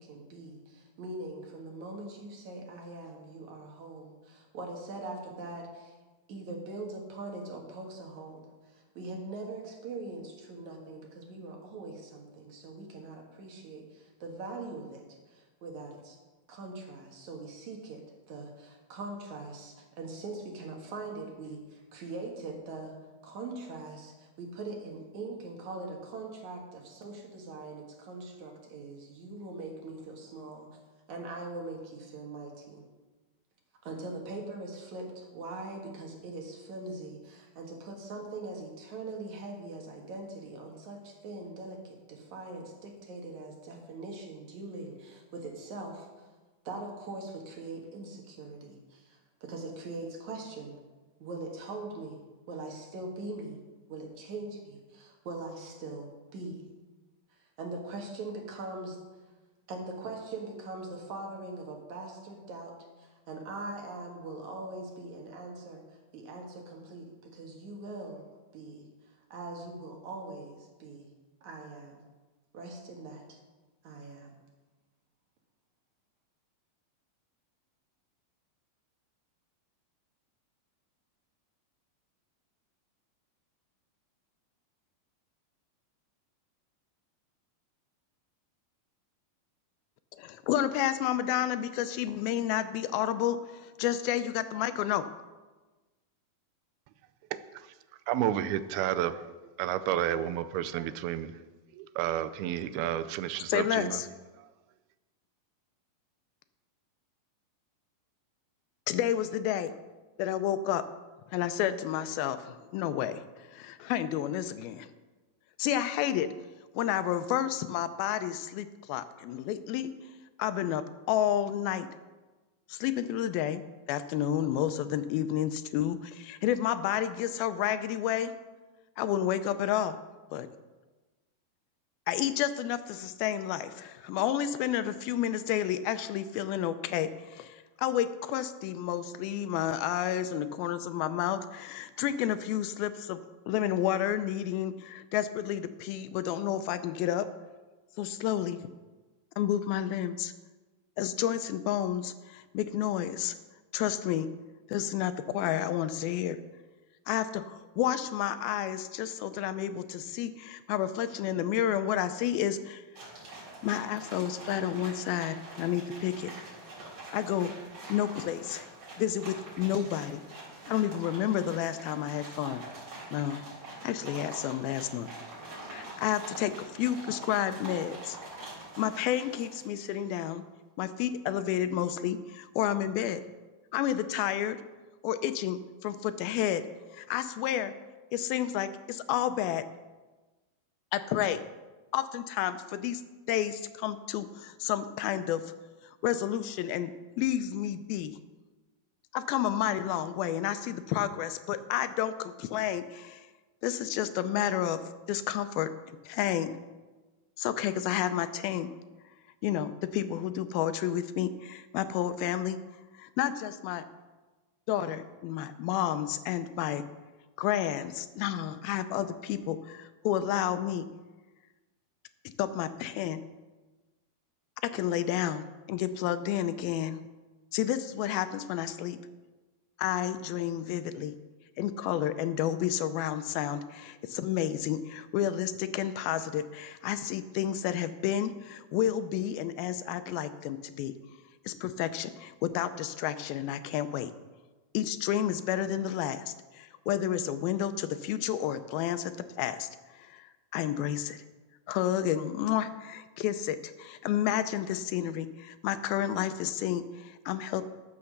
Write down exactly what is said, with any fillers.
can be, meaning from the moment you say I am, you are home. What is said after that either builds upon it or pokes a hole. We have never experienced true nothing because we were always something, so we cannot appreciate the value of it without its contrast. So we seek it, the contrast, and since we cannot find it, we created the contrast. We put it in ink and call it a contract of social design. Its construct is, you will make me feel small, and I will make you feel mighty. Until the paper is flipped. Why? Because it is flimsy, and to put something as eternally heavy as identity on such thin, delicate defiance dictated as definition dueling with itself, that of course would create insecurity, because it creates question. Will it hold me? Will I still be me? Will it change me? Will I still be? And the question becomes, and the question becomes the fathering of a bastard doubt. And I am will always be an answer, the answer complete, because you will be, as you will always be. I am. Rest in that. I am. We're going to pass Mama Donna because she may not be audible. Just Jay, you got the mic or no? I'm over here tied up, and I thought I had one more person in between me. Uh, can you uh, finish this Say up, less. Gina? Today was the day that I woke up and I said to myself, no way, I ain't doing this again. See, I hate it when I reverse my body's sleep clock, and lately I've been up all night, sleeping through the day, afternoon, most of the evenings too. And if my body gets her raggedy way, I wouldn't wake up at all. But I eat just enough to sustain life. I'm only spending a few minutes daily actually feeling okay. I wake crusty mostly, my eyes and the corners of my mouth, drinking a few slips of lemon water, needing desperately to pee, but don't know if I can get up. So slowly, I move my limbs as joints and bones make noise. Trust me, this is not the choir I wanted to hear. I have to wash my eyes just so that I'm able to see my reflection in the mirror, and what I see is my afro is flat on one side, and I need to pick it. I go no place, visit with nobody. I don't even remember the last time I had fun. No, I actually had some last month. I have to take a few prescribed meds. My pain keeps me sitting down, my feet elevated mostly, or I'm in bed. I'm either tired or itching from foot to head. I swear, it seems like it's all bad. I pray, oftentimes, for these days to come to some kind of resolution and leave me be. I've come a mighty long way and I see the progress, but I don't complain. This is just a matter of discomfort and pain. It's okay because I have my team. You know, the people who do poetry with me, my poet family, not just my daughter and my moms and my grands. No, I have other people who allow me to pick up my pen. I can lay down and get plugged in again. See, this is what happens when I sleep. I dream vividly, in color and Dolby surround sound. It's amazing, realistic and positive. I see things that have been, will be, and as I'd like them to be. It's perfection, without distraction, and I can't wait. Each dream is better than the last, whether it's a window to the future or a glance at the past. I embrace it, hug and mwah, kiss it. Imagine this scenery my current life is seeing. I'm helped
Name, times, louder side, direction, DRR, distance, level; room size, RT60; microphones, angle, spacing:
voice 1, 0.0-5.9 6.3-16.2 16.5-22.9 23.2-30.7 31.1-32.8 33.8-46.3 46.6-50.8 51.2-52.2 52.5-53.6 53.9-56.7 57.4-59.2 59.7-68.2 68.5-71.1 71.4-72.0 72.5-73.4 73.8-74.4, right 2 dB, 55° right, 1 dB, 2.7 m, -42 dB
voice 2, 90.2-95.0 103.5-104.1 108.9-109.7 110.2-110.8 111.3-114.9 115.6-116.3 116.7-119.9 120.4-121.9 122.7-123.6 123.9-128.3 129.0-130.0 130.3-130.5 132.1-147.3 148.0-148.6 149.4-150.3 151.0-153.4 153.7-154.3 154.7-156.4 157.1-162.8 163.6-166.3 167.1-167.5 167.9-168.7 169.0-170.2 170.7-172.6 173.1-173.4 173.8-175.1 175.7-178.2 178.8-180.4 180.8-183.2 183.7-184.6 185.0-186.6 186.9-187.7 188.1-189.6 190.9-191.4 191.9-193.0 193.3-195.5 196.0-198.2 199.1-203.3 203.6-204.8 205.1-206.6 207.4-208.7 209.4-212.6 213.0-213.8 214.7-216.8 217.4-220.9 222.4-223.2 224.6-227.0 227.5-229.0 229.8-231.2 231.6-240.9 241.4-244.1 244.7-249.1 249.4-249.7 250.0-251.2 251.7-257.6, left 11 dB, 85° left, 12 dB, 2.4 m, -30 dB
voice 3, 98.1-99.3 99.6-101.4 101.7-104.0, right 11 dB, 85° right, 13 dB, 2.5 m, -31 dB
sound 1, 162.9-180.1, right 2 dB, 40° right, 4.4 m, -45 dB
13.0 x 6.7 x 6.5 m, 1.2 s
omnidirectional pair, 4.3 m